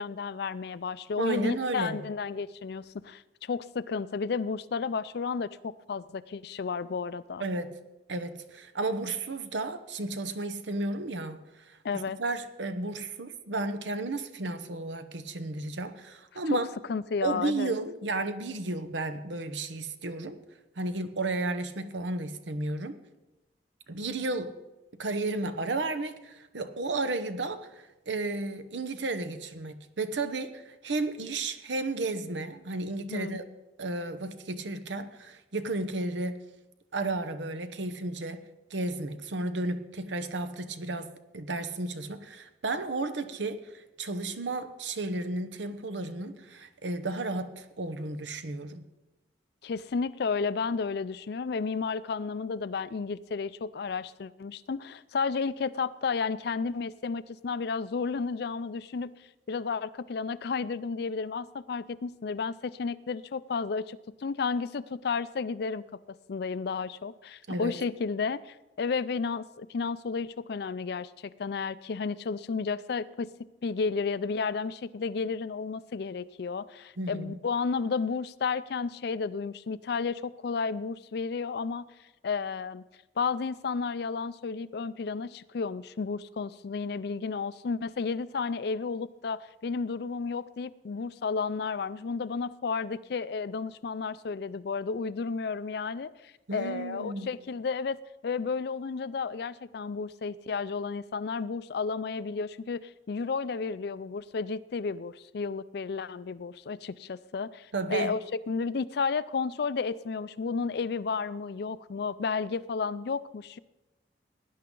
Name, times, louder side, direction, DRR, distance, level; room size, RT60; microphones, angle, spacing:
voice 1, 0.0-7.4 11.8-12.2 16.5-16.6 16.9-17.7 33.1-33.4 49.6-59.1 59.5-65.8 66.3-73.3 73.6-81.9 82.2-82.8 83.2-98.0 98.2-108.2 108.5-113.6, left 5 dB, 60° left, 17 dB, 0.4 m, -32 dB
voice 2, 1.2-2.0 7.4-7.7 8.1-16.7 17.2-20.4 20.8-23.0 23.9-24.5 25.0-33.4 33.8-36.4 36.9-38.4 38.7-48.9 67.5-67.8 77.0-77.4 96.5-97.3 107.7-108.2, right 2 dB, 90° right, 10 dB, 0.9 m, -33 dB
18.0 x 10.5 x 3.8 m, 1.0 s
head